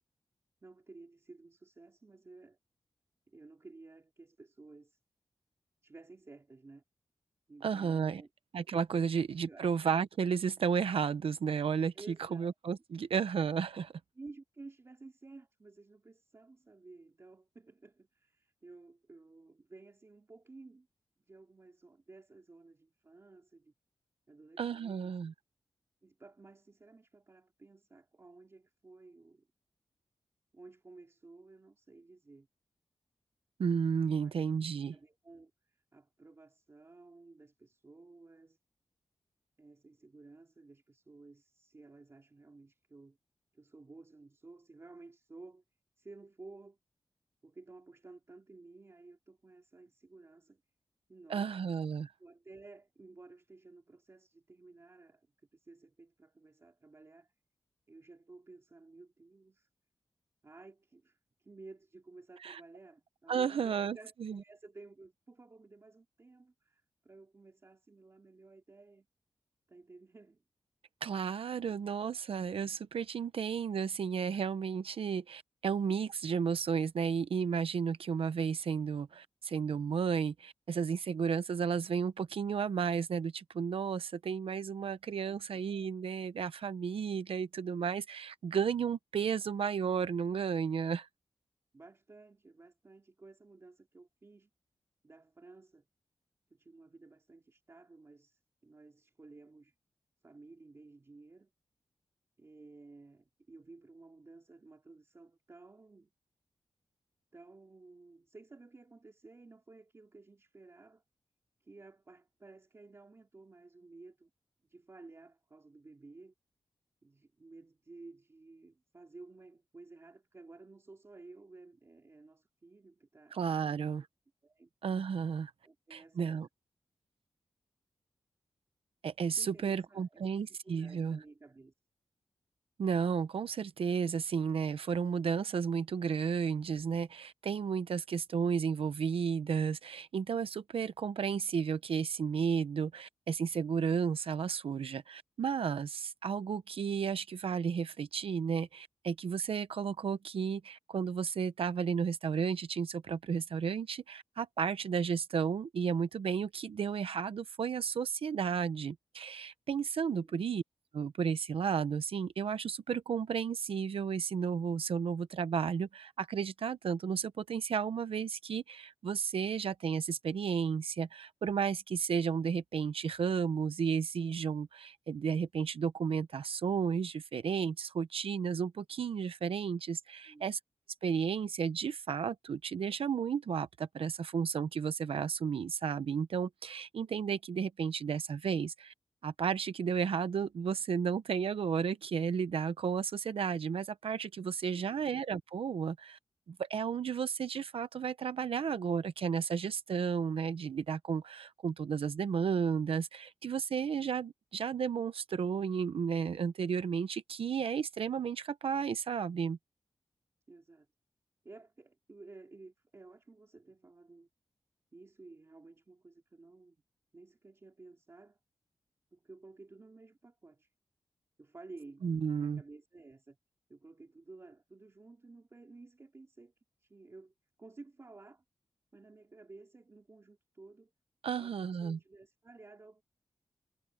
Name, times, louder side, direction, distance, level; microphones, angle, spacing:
voice 1, 0.6-2.6 3.3-5.0 5.8-6.8 7.5-8.3 9.0-9.7 11.9-12.5 14.1-20.9 21.2-23.7 24.3-25.1 26.0-29.5 30.5-32.5 34.1-34.4 34.9-38.6 39.6-43.2 43.5-45.6 46.0-46.8 47.4-50.6 51.1-51.6 52.2-57.3 57.9-59.7 60.4-69.1 69.7-70.4 85.2-85.6 91.7-94.5 95.0-95.9 96.5-99.7 100.2-101.5 102.4-106.1 107.3-111.0 111.6-114.3 114.6-116.3 117.0-124.1 124.4-124.7 125.6-126.5 129.4-131.7 160.1-160.4 180.3-180.5 194.7-195.1 210.5-210.9 211.4-214.3 214.9-216.8 217.1-218.4 219.1-220.7 221.4-223.4 223.7-226.5 226.8-228.4 228.9-230.9 231.4-233.0, right 3 dB, 30° right, 3.3 m, -55 dB
voice 2, 7.6-8.2 8.5-11.9 12.3-13.9 24.6-25.3 33.6-34.9 51.3-52.1 62.4-62.6 63.3-64.4 71.0-91.1 123.3-124.0 124.8-125.5 125.9-126.5 129.0-131.2 132.8-160.6 160.9-180.6 181.0-188.9 189.2-196.2 196.5-209.6 222.0-222.6 231.2-232.0, right 6 dB, 90° right, 0.9 m, -33 dB
wide cardioid pair, 180°, 9 cm